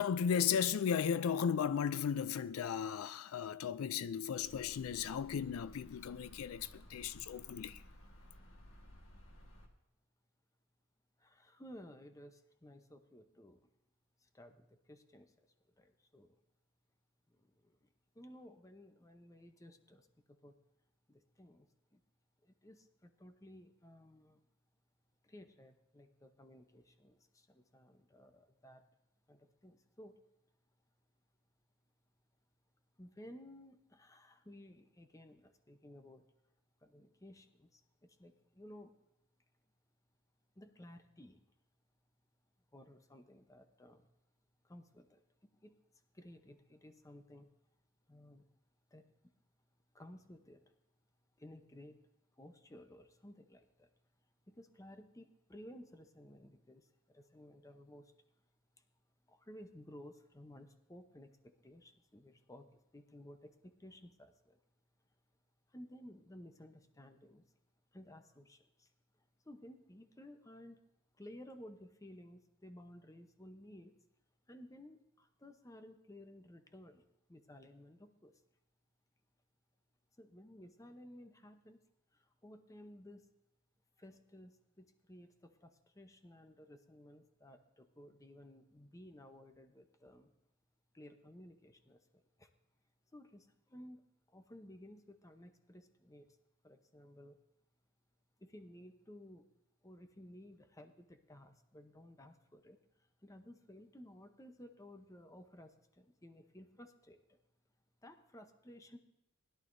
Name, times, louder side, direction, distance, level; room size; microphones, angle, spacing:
voice 1, 0.0-7.8, left 7 dB, 90° left, 0.4 m, -35 dB
sound 1, 4.4-9.7, equal, 65° left, 1.6 m, -57 dB
voice 2, 11.2-13.6 14.2-16.3 17.3-17.9 18.1-20.5 21.1-22.0 22.4-24.4 25.2-28.8 29.3-30.2 33.0-36.3 36.8-39.0 40.6-41.4 42.7-44.1 44.6-45.8 46.1-47.5 48.1-48.5 48.9-49.0 49.9-50.7 51.4-52.0 52.4-53.9 54.5-58.1 59.3-64.6 65.7-67.5 67.9-68.9 69.4-70.8 71.2-74.0 74.5-77.0 77.3-78.3 80.2-81.8 82.1-83.3 84.0-90.3 90.9-92.5 93.1-94.0 94.3-96.4 96.6-97.4 98.4-99.5 99.8-102.8 103.2-107.2 108.0-109.0, left 1 dB, 15° left, 0.8 m, -56 dB
20.5 x 11.5 x 2.6 m
head